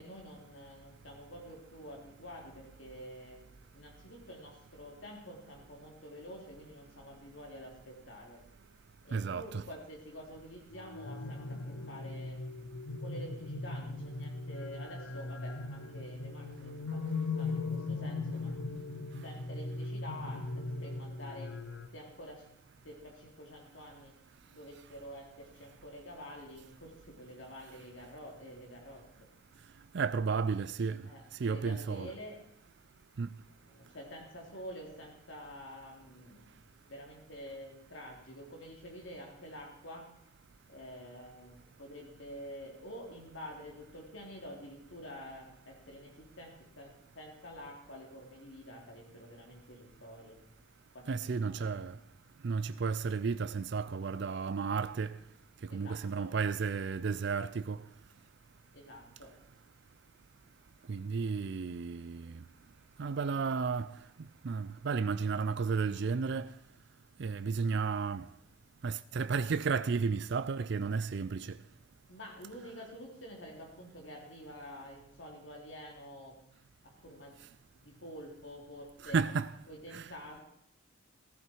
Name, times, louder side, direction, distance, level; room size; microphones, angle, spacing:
voice 1, 0.0-3.4 3.7-8.4 9.0-12.5 13.0-18.5 19.2-21.5 21.9-22.5 22.8-24.1 24.5-29.0 31.0-32.4 33.6-36.5 36.9-40.1 40.7-50.4 50.9-51.8 55.7-56.3 58.7-59.3 72.1-76.4 76.8-77.4 77.7-79.2 79.7-80.4, equal, 65° left, 3.4 m, -48 dB
voice 2, 9.1-9.6 29.9-31.1 31.4-32.1 33.2-33.3 51.1-52.0 52.4-55.2 55.6-57.9 60.9-62.4 63.0-66.5 67.2-68.3 68.8-71.6 79.0-79.5 79.9-80.1, right 5 dB, 55° right, 0.4 m, -33 dB
sound 1, 10.7-21.9, left 3 dB, 85° left, 1.0 m, -39 dB
15.0 x 14.5 x 4.6 m
head